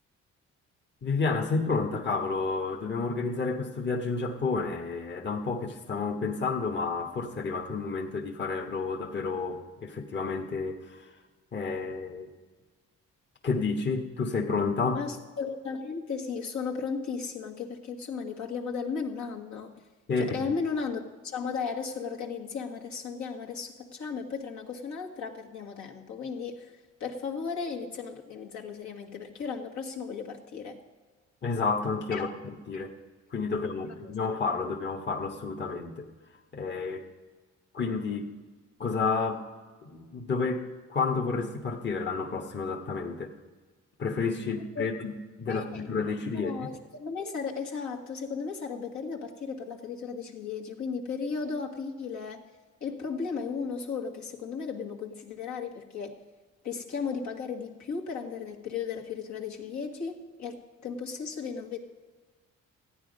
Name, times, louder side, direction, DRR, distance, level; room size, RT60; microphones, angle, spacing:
voice 1, 1.0-11.1 11.5-12.3 13.4-15.0 20.1-20.5 31.4-32.9 33.3-36.1 36.5-37.1 37.7-38.3 38.8-39.5 39.8-43.3 44.0-46.7, left 4 dB, 35° left, 3 dB, 1.3 m, -30 dB
voice 2, 14.9-19.7 20.2-26.7 27.0-30.8 32.1-32.3 32.7-32.9 34.0-34.1 44.7-44.9 45.5-45.8 46.3-52.4 52.8-56.2 56.6-61.8, left 5 dB, 70° left, 0 dB, 1.7 m, -35 dB
14.5 x 9.3 x 5.3 m, 1.4 s
cardioid pair, 90°, 30 cm